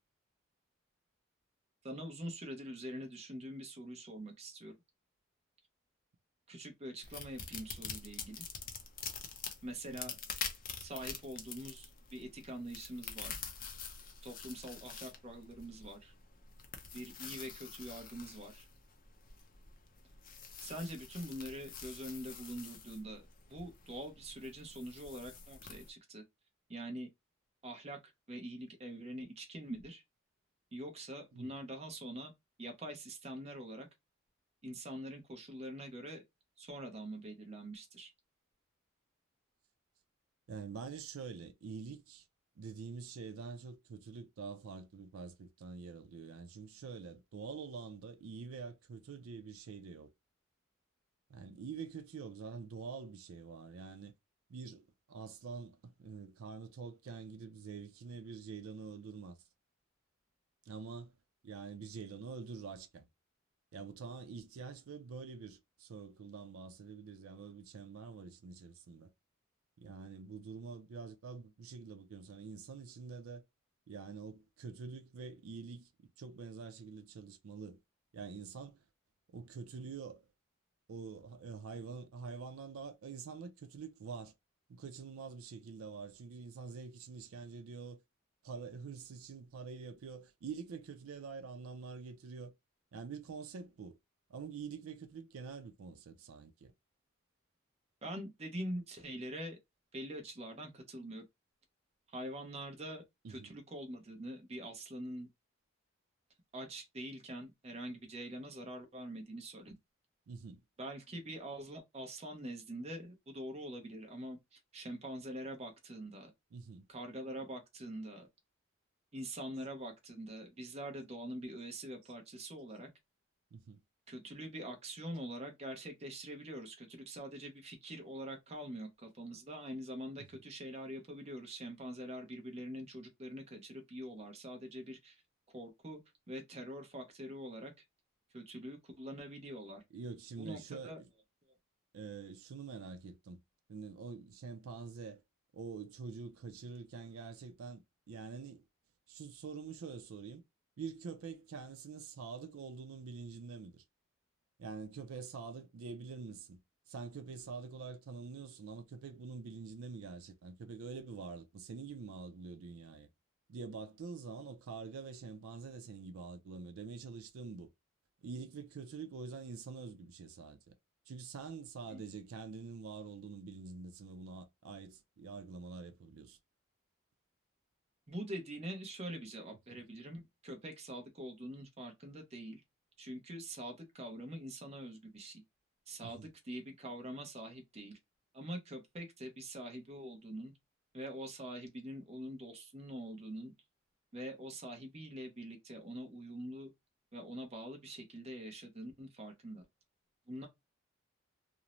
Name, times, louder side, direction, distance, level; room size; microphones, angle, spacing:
voice 1, 1.8-4.7 6.5-8.4 9.6-10.2 10.8-13.4 14.2-16.1 16.9-18.7 20.6-23.2 23.5-26.2 26.7-27.1 27.6-30.0 30.7-32.3 32.6-33.9 34.6-36.2 36.6-38.1 98.0-99.6 99.9-101.2 102.1-103.0 103.3-105.3 106.5-109.7 110.8-116.3 116.9-118.3 119.1-122.9 124.1-135.2 135.5-136.0 136.3-137.7 138.3-139.8 140.4-141.0 171.9-172.0 178.1-182.6 183.0-185.4 185.9-188.0 188.3-190.5 190.9-193.5 194.1-196.7 197.1-199.6 200.3-200.5, right 1 dB, 30° right, 0.6 m, -44 dB
sound 1, 7.0-25.9, left 6 dB, 40° left, 0.4 m, -47 dB
voice 2, 40.5-42.3 42.6-50.1 51.3-54.2 54.5-59.4 60.7-61.1 61.4-63.1 63.7-69.1 69.8-73.4 73.9-75.9 76.2-77.8 78.1-78.8 79.3-80.3 80.9-84.3 84.7-88.0 88.4-92.5 92.9-94.0 94.3-96.7 103.2-103.5 110.3-110.6 116.5-116.9 123.5-123.8 130.2-130.3 139.9-141.1 141.9-143.4 143.7-145.2 145.5-148.7 149.1-150.4 150.8-153.8 154.6-156.6 156.9-163.1 163.5-167.7 168.2-170.7 171.1-176.4 186.0-186.3, right 5 dB, 90° right, 0.4 m, -46 dB
2.5 x 2.0 x 2.9 m
head